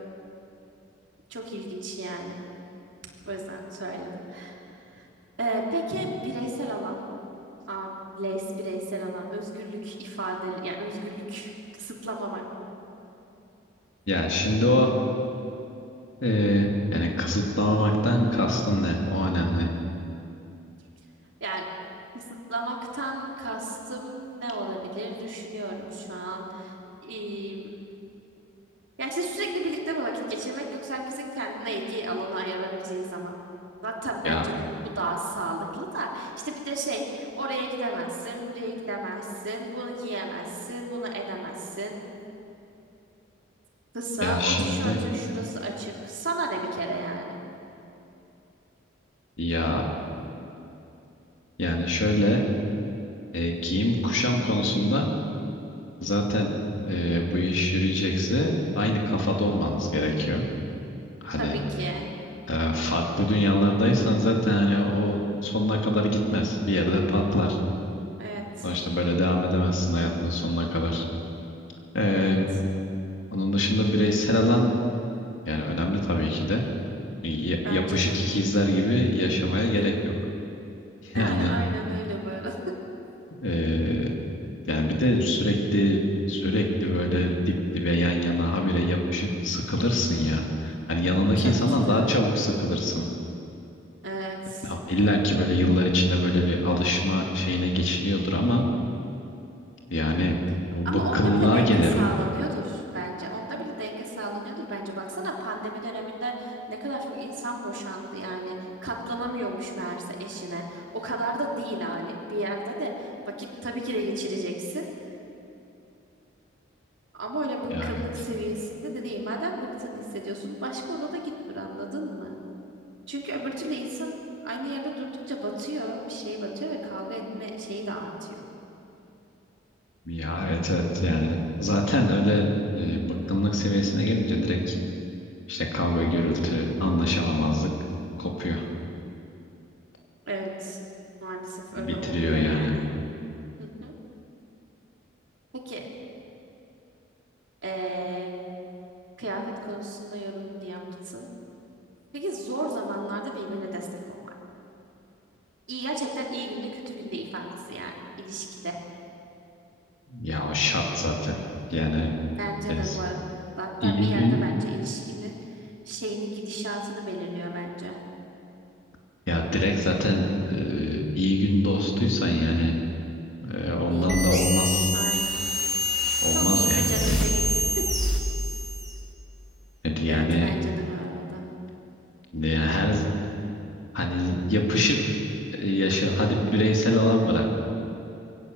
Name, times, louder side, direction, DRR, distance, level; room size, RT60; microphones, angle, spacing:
voice 1, 1.3-2.4 3.2-4.6 4.9-5.1 5.4-7.0 7.7-12.4 21.4-21.6 22.5-26.7 27.0-27.7 29.0-33.4 33.8-42.0 43.9-47.4 61.4-62.1 68.2-68.7 72.1-72.3 77.6-78.2 81.1-82.5 91.4-92.3 94.0-94.7 100.8-114.9 117.1-122.4 123.1-124.2 124.4-128.4 140.3-140.8 141.2-142.9 143.6-143.9 145.6-145.8 147.6-148.4 149.2-151.3 152.1-154.3 155.7-158.8 162.4-163.2 163.5-168.0 173.9-175.3 176.3-177.4 177.7-177.8 180.1-181.5, right 1 dB, 75° right, 0 dB, 3.2 m, -33 dB
voice 2, 14.1-14.9 16.2-19.7 34.2-34.5 44.2-45.0 49.4-49.8 51.6-52.4 53.3-55.1 56.0-60.5 61.2-61.6 62.5-67.6 68.6-71.0 71.9-72.4 73.3-74.7 75.5-76.6 77.2-80.1 81.0-81.5 83.4-84.1 84.7-86.0 86.3-93.1 94.6-98.6 99.9-100.4 100.7-102.1 117.7-118.0 130.0-132.5 132.7-134.7 135.5-137.7 138.2-138.6 141.8-142.7 160.1-161.4 161.7-162.1 162.7-163.0 163.8-164.4 169.3-172.7 173.4-174.9 176.2-177.2 179.8-180.5 182.3-183.1 183.9-185.0 185.6-187.6, left 1 dB, 80° left, 1 dB, 2.7 m, -24 dB
sound 1, 174.1-179.0, equal, ahead, 2.3 m, -26 dB
22.0 x 17.0 x 7.9 m, 2.7 s
head